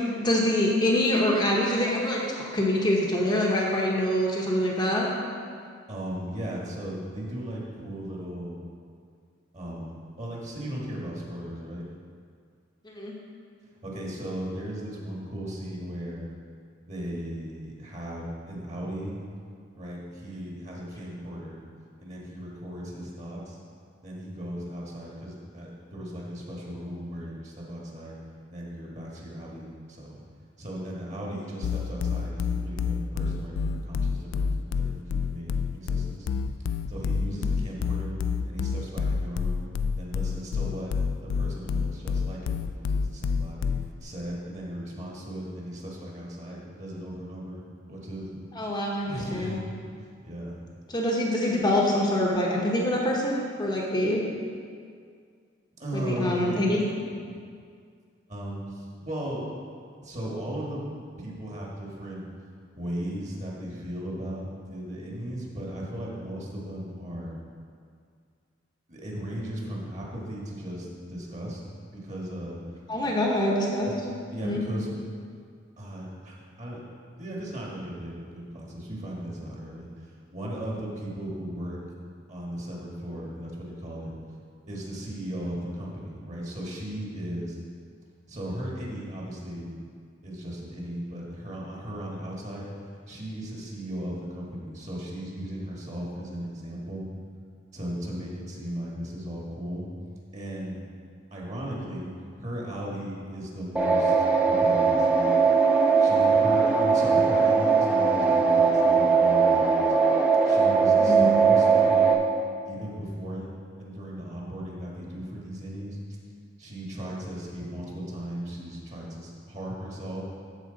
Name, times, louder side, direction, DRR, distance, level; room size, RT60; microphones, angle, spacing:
voice 1, 0.2-5.1 12.8-13.1 31.2-31.4 37.3-37.4 48.5-49.6 50.9-54.2 55.9-56.8 72.9-73.9 74.4-74.6 111.0-111.3, left 1 dB, 20° left, -3 dB, 0.9 m, -25 dB
voice 2, 5.9-8.6 9.5-11.8 13.8-16.3 16.9-19.2 19.7-21.6 22.0-23.6 24.0-28.2 28.5-30.2 30.6-36.3 36.9-38.2 38.4-39.7 40.0-41.0 41.2-43.7 44.0-47.6 47.9-48.8 49.1-49.7 50.2-50.6 55.8-56.5 58.3-59.4 60.0-60.8 61.2-62.3 62.7-67.4 68.9-71.6 71.9-72.6 73.0-73.1 73.8-73.9 74.3-74.9 75.8-76.8 77.2-81.8 82.3-84.1 84.7-87.6 88.3-89.7 90.2-92.7 93.1-97.1 97.7-99.9 100.3-100.8 101.3-102.1 102.4-104.1 104.4-105.3 106.0-109.9 110.4-112.2 112.6-113.5 113.8-116.0 116.6-120.3, right 1 dB, 35° right, -3 dB, 1.6 m, -36 dB
sound 1, 31.6-44.0, left 5 dB, 75° left, 0.3 m, -28 dB
sound 2, 103.8-112.1, right 5 dB, 5° right, 0.6 m, -20 dB
13.5 x 4.6 x 3.9 m, 2.2 s
head